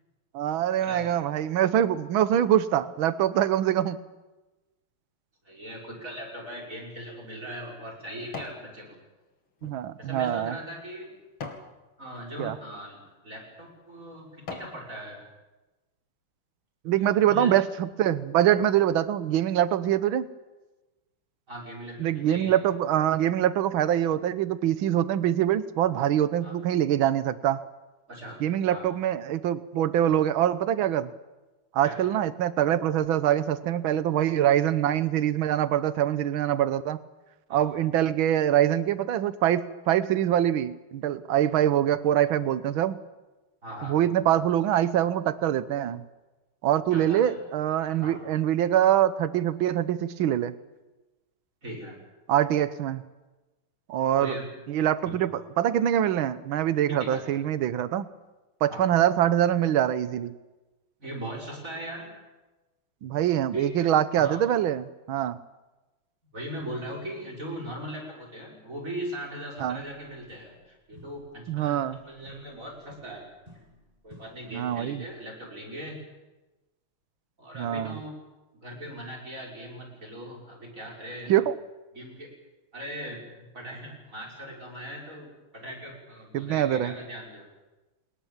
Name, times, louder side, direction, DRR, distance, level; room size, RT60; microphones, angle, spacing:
voice 1, 0.3-4.0 9.6-10.6 12.4-12.6 16.8-20.3 22.0-27.6 28.4-31.1 31.7-37.0 37.5-43.0 43.8-46.0 46.6-50.5 52.3-53.0 53.9-54.4 54.7-58.1 58.6-60.3 63.0-65.4 69.6-69.8 71.5-72.0 74.5-75.0 77.5-78.0 81.3-81.6 86.3-86.9, right 11 dB, 70° right, 14 dB, 1.8 m, -24 dB
voice 2, 5.4-9.0 10.0-11.1 12.0-13.0 13.2-15.2 16.8-17.5 21.5-22.6 26.4-26.6 28.1-28.9 31.8-32.0 37.5-37.6 43.6-44.1 46.9-47.4 48.0-48.2 51.6-52.0 54.2-54.5 55.0-55.2 56.9-57.2 58.7-58.9 61.0-62.1 63.5-64.4 66.3-71.8 72.1-73.3 74.0-76.0 77.4-78.2 78.5-81.3 81.9-82.3 82.7-87.5, right 1 dB, 35° right, 1 dB, 6.4 m, -39 dB
sound 1, 6.8-8.7 9.1-11.7 12.3-12.6 13.3-13.4 13.9-14.8 15.3-15.4, left 4 dB, 70° left, 3.4 m, -43 dB
golpe suave de pie en una escalon de metal, 69.6-70.7 70.9-75.1, equal, 15° right, 7.4 m, -55 dB
27.5 x 20.5 x 7.4 m, 1.1 s
omnidirectional pair, 2.4 m